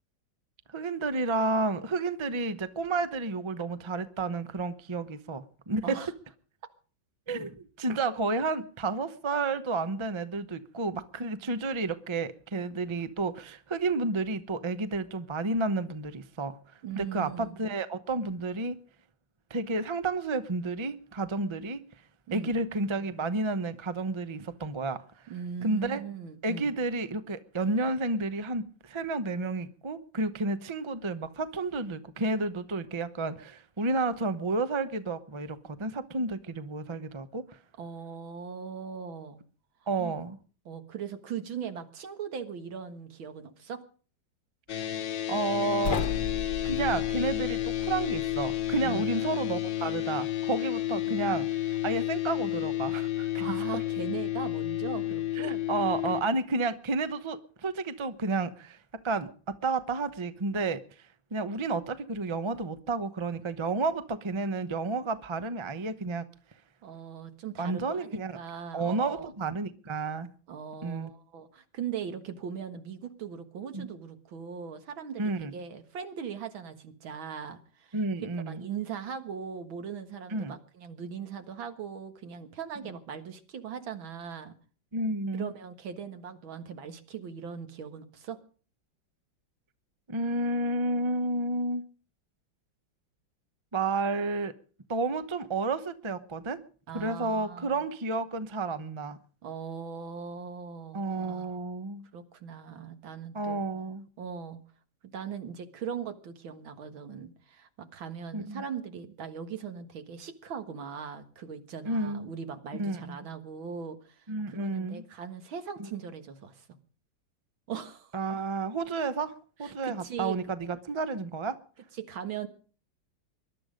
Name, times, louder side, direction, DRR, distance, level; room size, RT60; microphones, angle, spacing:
voice 1, 0.7-6.0 7.3-16.6 16.9-18.8 19.5-21.8 22.3-25.0 25.6-26.0 26.4-37.6 39.9-40.4 44.7-44.8 45.3-46.0 46.6-53.4 55.4-58.8 59.0-60.8 61.3-66.2 67.6-68.4 68.7-70.3 70.8-71.1 73.7-73.9 75.2-75.5 77.9-78.7 80.3-80.5 84.9-85.5 90.1-91.8 93.7-94.5 94.9-96.6 96.9-99.2 100.9-102.1 103.3-104.1 108.3-108.6 111.8-112.3 112.7-113.2 114.3-115.0 115.8-115.9 118.1-119.3 119.6-121.6, right 3 dB, 35° right, 12 dB, 0.4 m, -31 dB
voice 2, 16.8-17.6 22.3-22.6 25.3-26.7 37.8-39.4 40.0-40.2 40.7-43.8 48.8-49.1 53.4-55.6 66.8-69.3 70.5-78.0 78.5-84.5 85.3-88.4 96.9-97.8 99.4-101.5 102.1-103.6 104.2-104.6 105.1-116.7 117.7-118.1 119.6-120.4 122.0-122.5, right 7 dB, 80° right, 8 dB, 2.3 m, -39 dB
sound 1, 44.7-56.2, left 14 dB, 65° left, 1.6 m, -31 dB
sound 2, 45.8-48.9, left 7 dB, 85° left, 2.2 m, -36 dB
21.0 x 12.0 x 5.2 m, 0.41 s
omnidirectional pair, 2.2 m